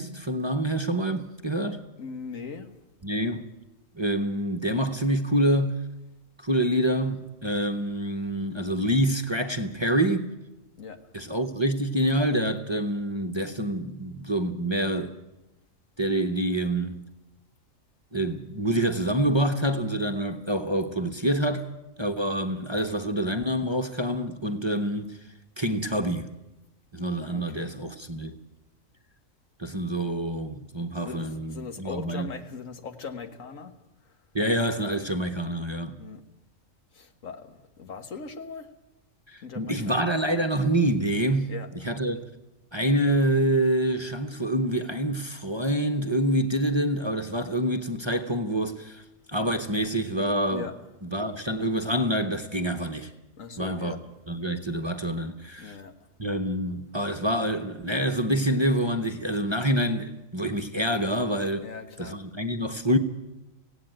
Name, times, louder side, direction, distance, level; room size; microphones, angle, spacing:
voice 1, 0.0-1.8 3.0-3.4 3.9-5.8 6.4-10.3 11.1-15.1 16.0-17.0 18.1-21.7 22.0-25.2 25.6-26.3 26.9-28.4 29.6-32.3 34.3-36.0 39.3-41.5 41.8-42.2 42.7-49.0 49.3-50.7 51.0-53.1 53.6-53.9 54.3-55.8 56.2-61.7 62.0-63.0, right 1 dB, 25° right, 0.8 m, -26 dB
voice 2, 2.0-2.7 10.7-11.0 27.3-27.7 31.0-33.7 34.0-34.1 36.0-36.2 36.9-38.7 39.4-40.0 41.4-41.7 50.5-50.7 53.4-54.0 55.6-55.9 61.6-62.2, left 5 dB, 80° left, 1.8 m, -39 dB
17.5 x 17.0 x 9.0 m
omnidirectional pair, 1.3 m